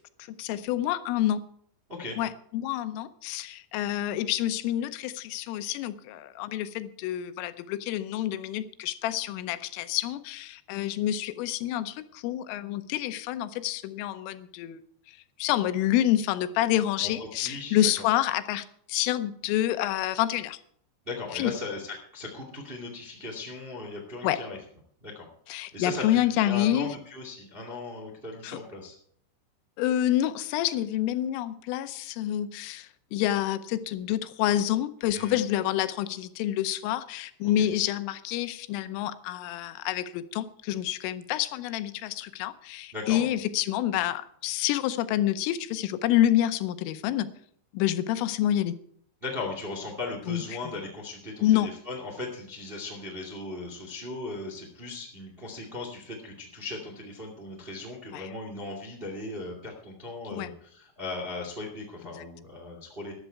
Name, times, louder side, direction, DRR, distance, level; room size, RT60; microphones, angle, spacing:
voice 1, 0.4-1.4 2.2-14.8 15.1-20.6 21.3-21.5 24.2-24.4 25.5-26.9 28.4-28.6 29.8-47.3 47.7-48.8 50.3-50.4 51.4-51.7 58.1-58.3 60.3-60.5, left 12 dB, 85° left, 11 dB, 3.4 m, -28 dB
voice 2, 1.9-2.2 17.0-18.1 21.0-24.6 25.0-25.3 25.7-28.9 35.1-35.4 37.4-37.6 42.9-43.3 49.2-63.1, left 3 dB, 25° right, 1 dB, 1.2 m, -38 dB
14.5 x 11.5 x 4.6 m, 0.63 s
omnidirectional pair, 5.7 m